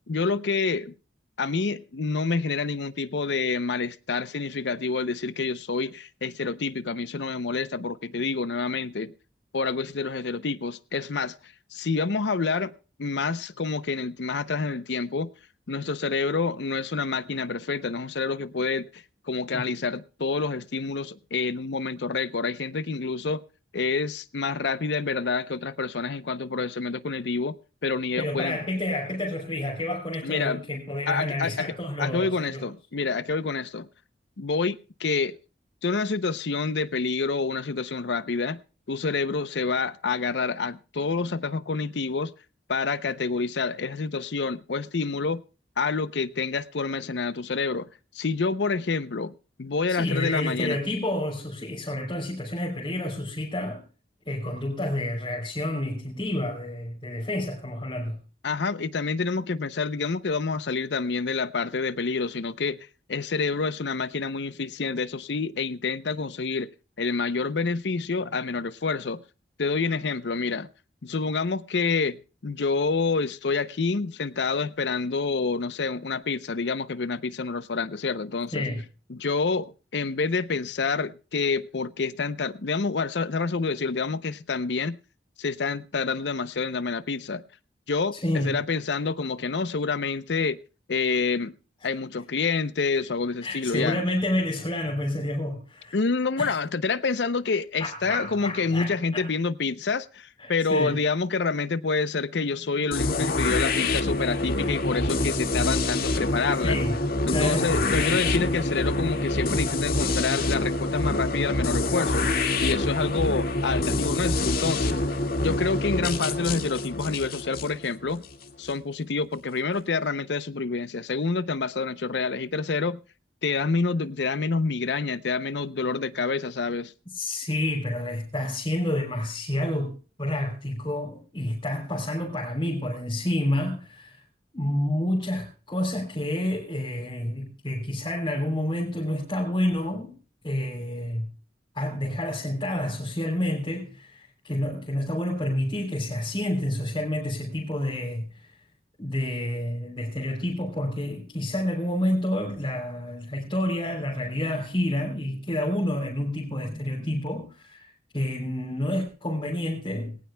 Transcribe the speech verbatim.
Yo lo que a mí no me genera ningún tipo de malestar significativo al decir que yo soy estereotípico. A mí eso no me molesta porque te digo nuevamente, por algo existen los estereotipos. Es más, si vamos a hablar más como que en el, más atrás en el tiempo, nuestro cerebro no es una máquina perfecta, no es un cerebro que puede como que analizar todos los estímulos en un momento récord. Hay gente que incluso es más rápida en verdad que otras personas en cuanto a procesamiento cognitivo, pero ni ellos Pero para, pueden. ¿qué te, ¿a qué te refieres? ¿A qué vas con esto de Mira, que ¿a, podemos a- a- analizar todos a qué voy los con esto? estímulos? Mira, ¿a qué voy con esto? Voy que tú en una situación de peligro o una situación rápida, tu cerebro se va a agarrar a todos los atajos cognitivos para categorizar esa situación o estímulo a lo que tengas tú almacenado en tu cerebro. Si yo, por ejemplo, voy a las Sí, tres el, de la el mañana. estereotipo, sus- sobre todo en situaciones de peligro, suscita eh, conductas de reacción instintiva, de, de defensa, estamos hablando. Ajá, y también tenemos que pensar, digamos que vamos a salir también de la parte de peligro, sino que el cerebro es una máquina muy eficiente, eso sí, e intenta conseguir el mayor beneficio al menor esfuerzo. Te doy un ejemplo, mira, supongamos que yo estoy aquí sentado esperando, no sé, una pizza, digamos que pido una pizza en un restaurante, ¿cierto? Entonces, Sí, yo en vez de pensar que por qué están tardando, digamos, bueno, se se me decir, digamos que también se están tardando demasiado en darme la pizza. Yo estaría sí. pensando como que no, seguramente eh, hay muchos clientes o algo de ese estilo, ya. Seguramente es venezolano, pensarías vos. No, bueno, te estaría pensando que está como que hay mucha gente pidiendo pizzas, pero Sí. digamos que realmente puede ser que yo soy el único que pidió la pizza súper atípica y por eso es que se tardan tanto en prepararla. Sí, Entonces, claro. lo que quiero decir es que el cerebro como que siempre intenta encontrar la respuesta más rápida al menor esfuerzo, y eso es algo adaptativo nuestro. Entonces, yo creo que en gran parte los estereotipos a nivel social, por ejemplo, son positivos porque primero te da herramientas de supervivencia, segundo, te han basado en hechos reales y tercero, te da menos, te da menos migraña, te da menos dolor de cabeza, ¿sabes? Sí, pero está siendo demasiado práctico y estás pasando para mí por encima muchas cosas que, eh, que quizá en algún momento no está bueno eh, a- dejar asentadas socialmente, que no, que no está bueno permitir que se asienten socialmente ese tipo de, de, de estereotipos, porque quizá en algún momento la, la historia, la realidad gira y queda uno en un tipo de estereotipo que no es conveniente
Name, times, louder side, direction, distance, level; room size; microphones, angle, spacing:
voice 1, 0.1-0.9 1.4-9.1 9.5-11.3 11.7-12.7 13.0-15.3 15.7-23.4 23.7-27.6 27.8-28.6 30.2-30.6 31.1-31.7 32.0-33.9 34.4-35.4 35.8-38.6 38.9-42.3 42.7-45.4 45.8-47.9 48.1-50.8 58.4-62.8 63.1-66.7 67.0-69.2 69.6-70.7 71.0-78.7 79.1-85.0 85.4-87.4 87.9-90.6 90.9-91.5 91.8-94.0 95.9-106.8 107.3-112.3 112.6-118.2 118.6-123.0 123.4-126.9, left 4 dB, 75° left, 0.6 m, -28 dB
voice 2, 28.2-32.6 49.9-53.8 54.2-58.2 78.5-78.8 88.1-88.6 93.4-95.9 96.4-96.5 97.8-99.3 100.4-101.0 106.6-107.0 107.3-108.0 127.1-134.2 134.5-140.2 140.4-141.3 141.7-148.5 149.0-160.2, left 1 dB, 30° left, 3.4 m, -29 dB
sound 1, 102.9-118.7, left 2 dB, 55° left, 2.0 m, -26 dB
20.5 x 18.0 x 2.2 m
head